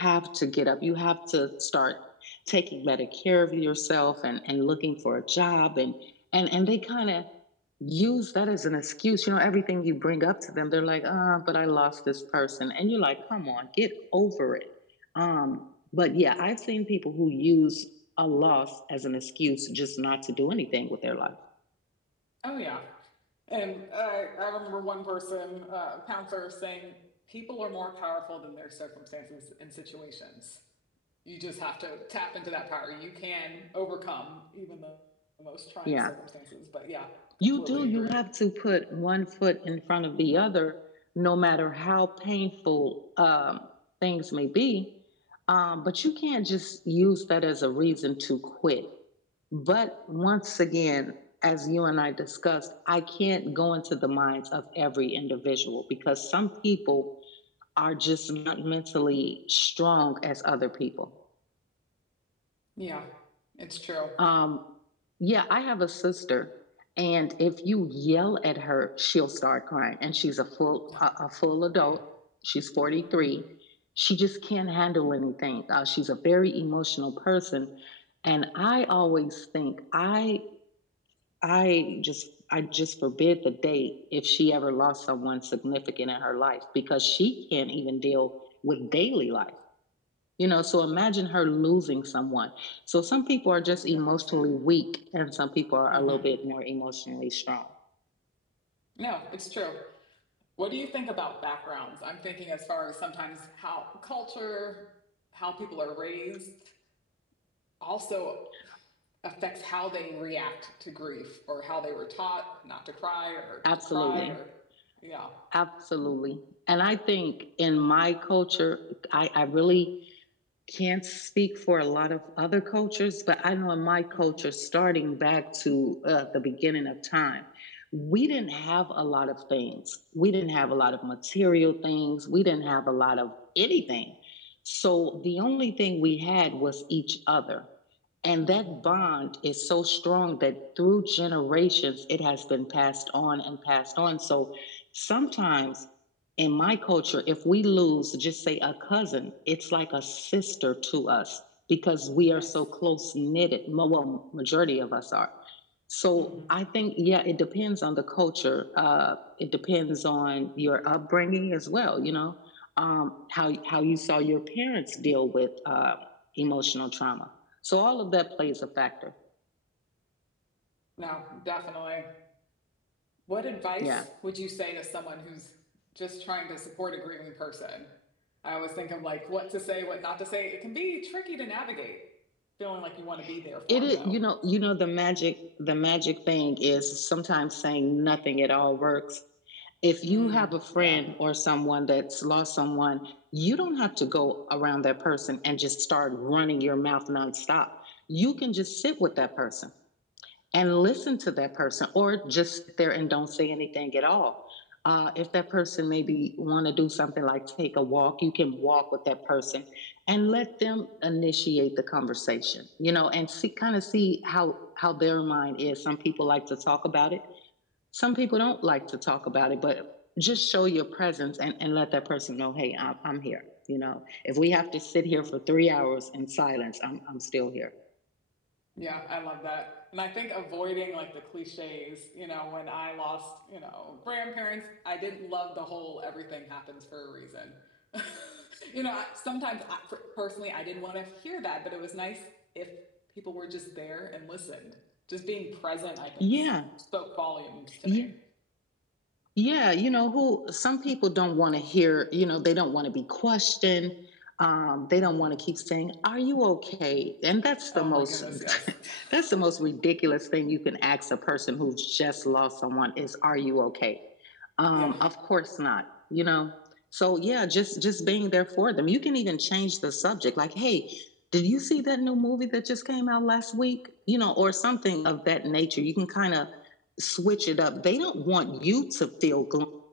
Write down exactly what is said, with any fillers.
have to get up. You have to start taking better care of yourself and, and looking for a job. And, and, and they kind of use that as an excuse. You know, everything you bring up to them, they're like, ah, oh, but I lost this person. And you're like, come on, get over it. Um, but yeah, I've seen people who use a loss as an excuse just not to do anything with their life. Oh, yeah. And I, I remember one person, uh, counselor, saying people are more powerful than their circumstances and situations. You just have to tap into that power. You can overcome even the most trying yeah. circumstances. But yeah. You do. You have to put one foot in front of the other, no matter how painful um, things may be. Um, but you can't just use that as a reason to quit. But once again, as you and I discussed, I can't go into the minds of every individual because some people are just not mentally strong as other people. Yeah, it's true. Um, yeah, I have a sister, and if you yell at her, she'll start crying. And she's a full a, a full adult. She's forty-three. She just can't handle anything. Uh, she's a very emotional person. And I always think, I I just I just forbid the day if she ever lost someone significant in her life, because she can't even deal with daily life. You know, so imagine her losing someone. So some people are just emotionally weak and some people are a little bit more emotionally strong. No, it's true. What do you think about backgrounds? I'm thinking as far as sometimes how culture, how people are raised, also affects how they react to grief or how they were taught not to cry or absolutely cry or, yeah absolutely. And I think in my culture, I, I really can't speak for a lot of other cultures, but I know in my culture, starting back to uh, the beginning of time, we didn't have a lot of things. We didn't have a lot of material things. We didn't have a lot of anything. So the only thing we had was each other. And that bond is so strong that through generations, it has been passed on and passed on. So sometimes in my culture, if we lose, just say a cousin, it's like a sister to us because we are so close knitted. Well, majority of us are. So I think, yeah, it depends on the culture. Uh, it depends on your upbringing as well, you know, um, how, how you saw your parents deal with uh, emotional trauma. So all of that plays a factor. No, definitely. What advice yeah. would you say to someone who's just trying to support a grieving person? I always think of like what to say, what not to say. It can be tricky to navigate, feeling like you want to be there for it. Is, you know, you know, the magic, the magic thing is sometimes saying nothing at all works. If you have a friend or someone that's lost someone, you don't have to go around that person and just start running your mouth nonstop. You can just sit with that person and listen to that person, or just sit there and don't say anything at all. Uh, if that person maybe want to do something like take a walk, you can walk with that person and let them initiate the conversation, you know, and see, kind of see how, how their mind is. Some people like to talk about it. Some people don't like to talk about it, but just show your presence and, and let that person know, hey, I'm, I'm here. You know, if we have to sit here for three hours in silence, I'm, I'm still here. Yeah, I love that. And I think avoiding like the cliches, you know, when I lost, you know, grandparents, I didn't love the whole everything happens for a reason. You know, sometimes I, personally, I didn't want to hear that, but it was nice if people were just there and listened. Just being present, I think, yeah. spoke volumes to yeah. me. Yeah, you know, who some people don't want to hear, you know, they don't want to be questioned. Um, they don't want to keep saying, are you okay? And that's the oh most, goodness, yes. that's the most ridiculous thing you can ask a person who's just lost someone is, are you okay? Um, yeah. Of course not, you know? So yeah, just, just being there for them. You can even change the subject like, hey, did you see that new movie that just came out last week? You know, or something of that nature. You can kind of switch it up. They don't want you to feel gloomy.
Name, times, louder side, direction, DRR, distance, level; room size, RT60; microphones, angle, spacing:
voice 1, 0.0-2.0 2.2-5.9 6.3-7.2 7.8-14.6 15.1-15.6 15.9-17.8 18.2-21.3 35.9-36.1 37.4-40.7 41.2-43.6 44.0-44.9 45.5-48.8 49.5-51.1 51.4-57.0 57.8-61.1 64.2-64.6 65.2-66.5 67.0-72.0 72.4-73.4 74.0-78.0 78.2-80.4 81.4-88.3 88.6-89.5 90.4-94.9 95.1-97.7 113.6-114.3 115.5-116.4 116.7-118.8 119.1-119.9 120.7-137.7 138.2-145.8 146.4-151.4 151.7-155.6 155.9-162.3 162.8-166.0 166.3-167.3 167.6-169.1 173.8-174.0 183.7-189.2 189.5-199.7 200.2-217.2 217.9-219.8 220.2-223.4 223.7-227.7 246.2-246.7 247.8-248.1 249.4-253.9 254.4-258.6 258.9-264.0 264.6-265.8 266.1-266.5 266.9-271.1 271.3-273.8 274.1-276.5 277.0-279.7, left 3 dB, 60° left, 14 dB, 1.1 m, -26 dB
voice 2, 22.4-22.9 23.5-26.9 27.3-30.6 31.3-35.0 35.4-37.1 37.6-38.1 62.8-63.1 63.5-64.1 70.9-71.0 71.8-72.0 73.0-73.4 93.6-94.5 95.9-96.2 99.0-99.8 100.6-104.8 105.3-106.5 107.8-108.8 109.2-113.6 113.9-114.5 115.0-115.3 124.1-124.3 138.6-139.0 152.3-152.4 156.1-156.5 171.0-172.1 173.3-175.5 176.0-177.9 178.4-182.0 182.6-184.2 190.1-190.5 190.8-191.0 225.1-225.3 228.8-237.5 237.9-242.2 242.6-242.7 243.2-244.8 245.1-246.3 246.9-248.1 255.0-255.4 257.7-259.3 264.7-265.1, left 2 dB, 25° left, 4 dB, 3.7 m, -37 dB
30.0 x 22.0 x 6.2 m, 0.67 s
head